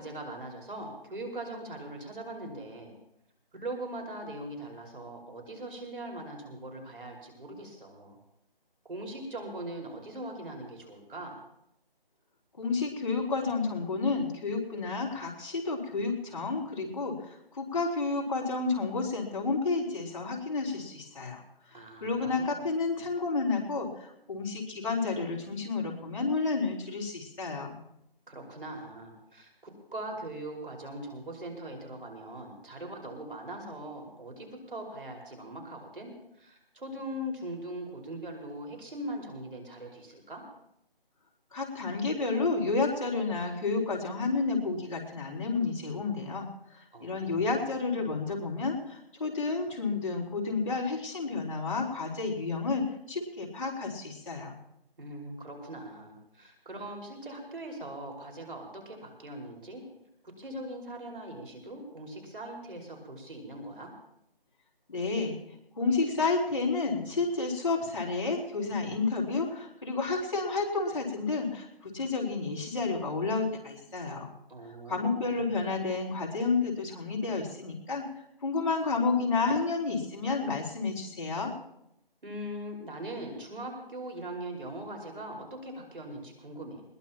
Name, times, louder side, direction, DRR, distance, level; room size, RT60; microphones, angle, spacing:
voice 1, 0.0-3.0 3.5-8.2 8.9-11.4 21.7-22.6 28.3-36.1 36.4-40.4 46.9-48.1 55.0-59.8 60.4-63.9 74.5-75.3 82.2-86.8, right 1 dB, 60° right, 1 dB, 5.3 m, -41 dB
voice 2, 12.6-17.1 17.5-21.4 22.0-27.8 41.5-46.5 47.0-54.6 64.9-65.4 65.8-74.3 74.9-78.0 78.4-81.5, left 4 dB, 35° left, -6 dB, 4.1 m, -30 dB
21.5 x 19.5 x 3.0 m, 0.79 s
figure-of-eight pair, 180°, 30 cm